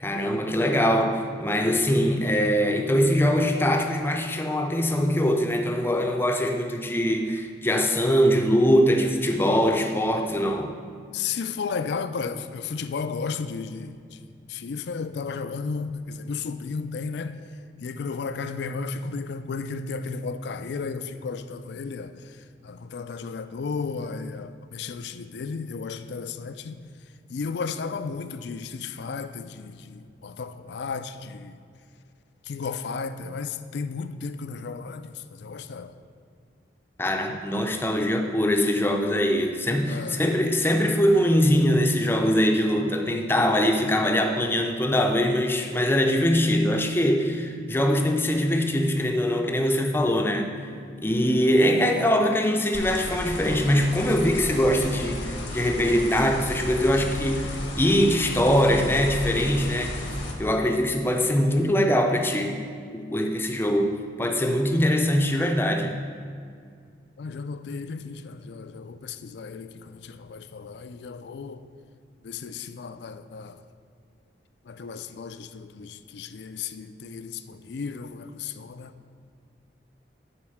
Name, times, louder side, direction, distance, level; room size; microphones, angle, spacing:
voice 1, 0.0-10.7 37.0-50.5 51.0-60.0 60.4-62.6 62.9-65.9, equal, 10° left, 0.5 m, -22 dB
voice 2, 11.1-14.0 14.5-17.3 17.8-22.1 22.6-26.8 27.3-31.6 32.5-35.1 35.4-35.9 39.9-40.2 67.2-71.6 72.2-73.6 74.7-78.9, left 5 dB, 65° left, 0.4 m, -34 dB
sound 1, 52.7-60.3, left 1 dB, 90° left, 1.3 m, -34 dB
8.8 x 4.3 x 6.3 m
head